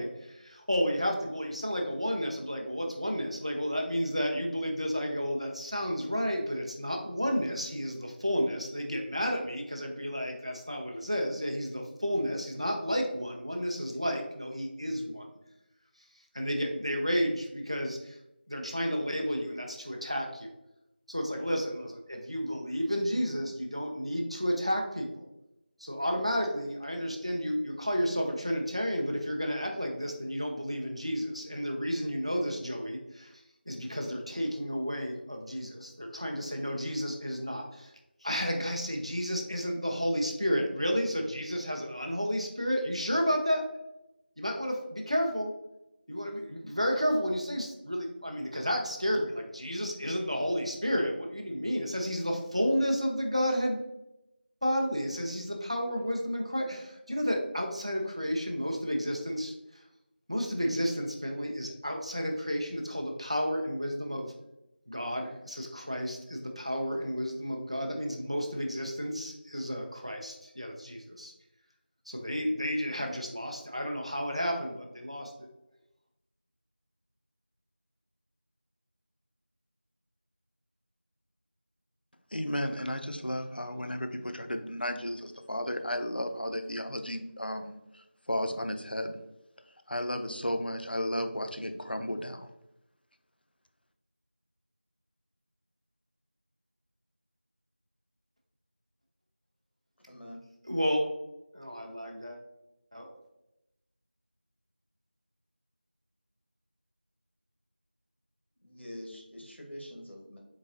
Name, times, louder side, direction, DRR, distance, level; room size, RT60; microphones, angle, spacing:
voice 1, 0.0-15.2 16.3-18.2 18.5-20.5 21.1-25.2 25.8-33.3 33.7-37.9 38.2-43.6 44.4-45.5 46.1-53.8 54.6-59.5 60.3-64.3 64.9-71.3 72.1-75.5 100.7-101.1 101.5-102.4 102.9-103.1, equal, 35° right, 2 dB, 0.5 m, -31 dB
voice 2, 82.3-89.2 89.9-92.5, left 1 dB, 60° left, 7 dB, 0.4 m, -34 dB
voice 3, 100.1-100.4 108.6-110.4, equal, 85° left, 0 dB, 1.0 m, -45 dB
3.8 x 3.5 x 2.6 m, 0.89 s
figure-of-eight pair, 180°, 6 cm